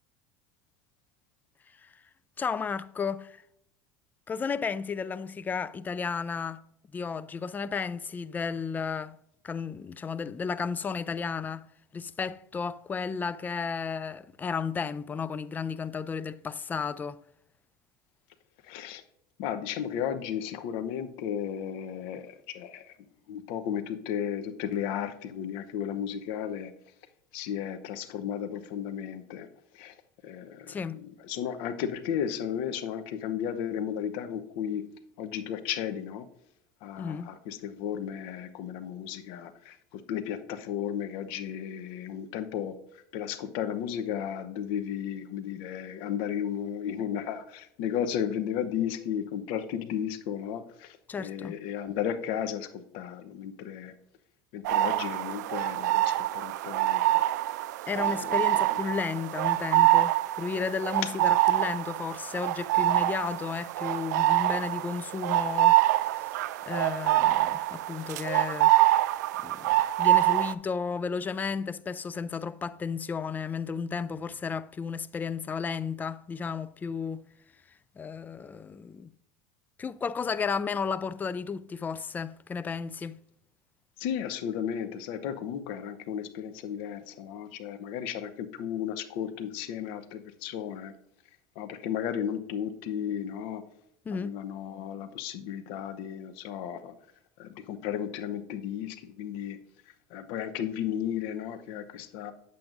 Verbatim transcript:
Ciao Marco, cosa ne pensi della musica italiana di oggi? Cosa ne pensi del, can- diciamo, del- della canzone italiana rispetto a quella che era un tempo, no? Con i grandi cantautori del passato? Ma diciamo che oggi sicuramente, eh, cioè, un po' come tutte, tutte le arti, quindi anche quella musicale, si è trasformata profondamente. Sì, Eh, sono- anche perché secondo me sono anche cambiate le modalità con cui oggi tu accedi, no? a, a Mhm. queste forme come la musica, con le piattaforme che oggi un tempo per ascoltare la musica dovevi, come dire, andare in un in una negozio che vendeva dischi, comprarti il disco, no? E, certo. e andare a casa e ascoltarlo, mentre, mentre oggi veramente lo puoi ascoltare un po' ovunque. Era un'esperienza più lenta un tempo. Fruire della musica era più lento forse, oggi è più immediato, è più un bene di consumo eh, appunto che viene fruito velocemente, spesso senza troppa attenzione, mentre un tempo forse era più un'esperienza lenta, diciamo, più, eh, più qualcosa che era meno alla portata di tutti, forse. Che ne pensi? Sì, assolutamente, sai, poi comunque era anche un'esperienza diversa, no? Cioè, magari c'era anche più un ascolto insieme a altre persone, no? Perché magari non tutti, no? Mhm. Avevano la possibilità di, non so, eh, di comprare continuamente dischi, quindi eh, poi anche il vinile, no? Che ha questa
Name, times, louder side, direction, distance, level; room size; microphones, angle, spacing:
voice 1, 2.4-3.4 4.3-6.6 6.9-9.2 9.4-11.7 11.9-17.2 30.7-31.0 37.0-37.3 51.1-51.6 57.9-66.4 66.7-68.7 69.4-77.2 78.0-79.1 79.8-83.2 94.1-94.4, left 5 dB, 20° left, 0.3 m, -33 dB
voice 2, 18.6-19.0 19.4-22.9 23.3-26.7 27.3-29.5 29.7-29.9 30.2-34.8 35.2-36.3 36.8-42.8 43.1-53.9 54.5-57.2 58.0-58.8 84.0-90.9 91.6-93.6 94.1-96.9 97.4-99.6 100.1-102.3, left 9 dB, 65° left, 0.9 m, -34 dB
sound 1, 54.6-70.5, right 16 dB, 90° right, 0.4 m, -25 dB
8.5 x 7.8 x 2.6 m
supercardioid pair, 115°, 9 cm